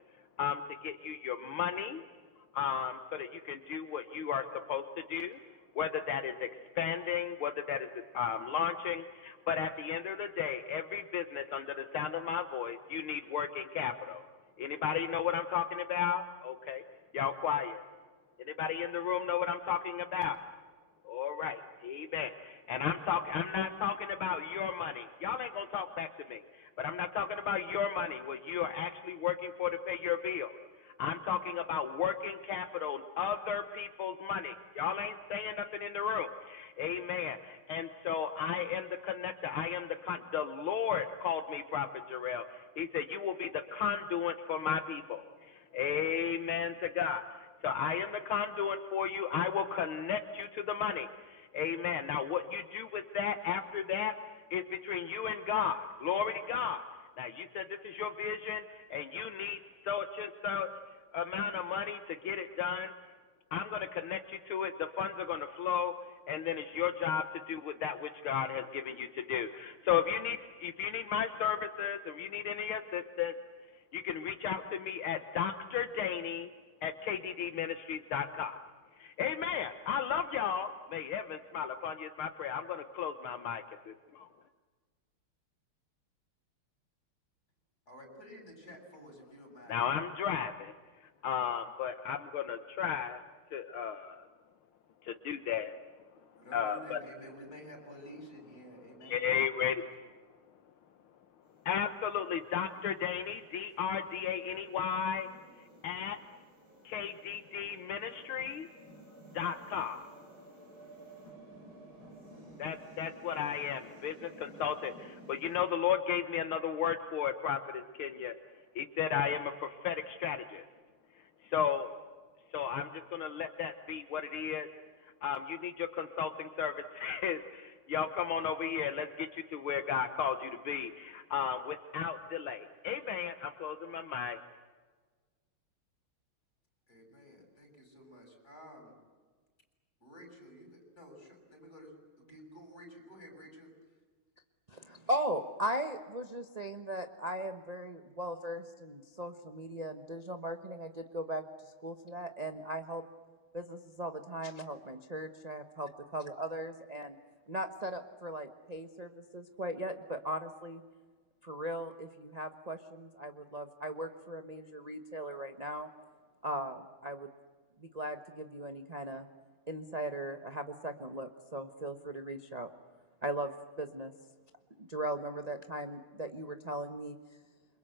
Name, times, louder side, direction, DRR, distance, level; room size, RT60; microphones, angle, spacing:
voice 1, 0.4-2.0 2.5-5.4 5.8-6.5 6.8-7.9 8.1-14.2 14.6-16.8 17.1-17.7 18.5-20.4 21.1-54.1 54.5-56.8 57.2-60.7 61.1-62.9 63.5-65.9 66.3-73.3 73.9-76.5 76.8-78.6 79.0-84.3 89.7-90.7 91.2-93.2 93.5-94.2 95.0-95.8 96.5-97.0 99.1-99.7 101.7-105.3 105.8-106.2 106.8-108.7 109.3-110.0 112.6-118.4 118.8-120.7 121.4-121.9 122.5-124.7 125.2-134.4, left 8 dB, 75° left, 8 dB, 1.9 m, -34 dB
voice 2, 87.9-89.8 96.4-99.4 136.9-138.9 140.0-143.7, equal, 45° left, 3 dB, 7.8 m, -51 dB
sound 1, 101.4-115.6, right 1 dB, 75° right, 9.0 m, -55 dB
voice 3, 144.7-151.4 151.8-153.0 153.5-157.2 157.5-160.8 161.4-165.9 166.4-167.3 167.8-169.3 169.7-172.7 173.2-174.1 174.8-177.2, right 1 dB, 25° right, 6 dB, 1.0 m, -38 dB
28.5 x 26.0 x 7.9 m, 1.4 s
omnidirectional pair, 2.3 m